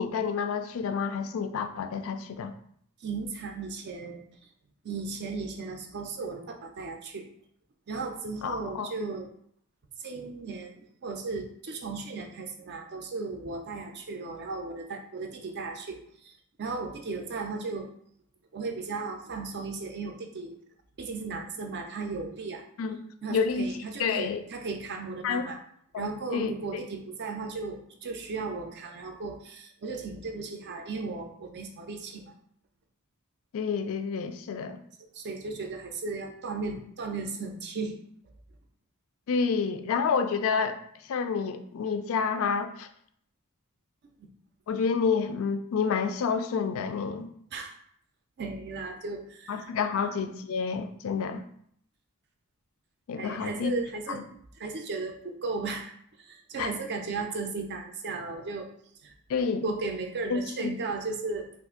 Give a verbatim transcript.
你带你妈妈去的吗？还是你爸爸带她去的？平常以前以前以前的时候是我的爸爸带他去，然后之后哦就今年或者是就从去年开始嘛，都是我带他去哦，然后我的带我的弟弟带他去，然后我弟弟有在的话就我会比较放松一些，因为我弟弟毕竟是男生嘛，他有力啊，嗯，然后就可以他有力气，就可以对，他可以扛我的妈妈，然后如果我弟对对，弟不在的话就就需要我扛，然后过我就挺对不起他的，因为我我没什么力气嘛。对对对，是的。所以就觉得还是要锻炼锻炼身体。对，然后我觉得像你你家哈，我觉得你嗯你蛮孝顺的，你没啦，就还是个好姐姐，真的有个还还好弟弟。是还是还是觉得不够吧，就还是感觉要珍惜当下哦。就对，我给每个人的劝真是告就是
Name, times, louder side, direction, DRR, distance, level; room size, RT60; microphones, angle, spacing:
voice 1, 0.0-2.5 8.4-8.9 22.8-23.0 23.3-23.7 24.0-24.4 25.2-25.5 25.9-26.8 33.5-34.8 39.3-40.8 41.1-42.9 44.7-47.3 49.5-51.4 53.1-53.7 54.1-54.2 56.6-56.7 59.3-59.7 60.3-60.7, left 5 dB, 65° left, 9 dB, 0.3 m, -29 dB
voice 2, 3.0-4.2 4.8-7.3 7.9-9.3 10.0-16.3 16.6-17.9 18.5-20.6 21.0-22.6 23.2-25.6 25.9-32.2 35.1-37.9 44.2-44.3 47.5-47.7 48.4-50.0 53.2-54.2 54.6-58.7 59.0-59.1 59.6-61.5, right 4 dB, 50° right, 4 dB, 0.4 m, -36 dB
2.5 x 2.4 x 3.6 m, 0.65 s
head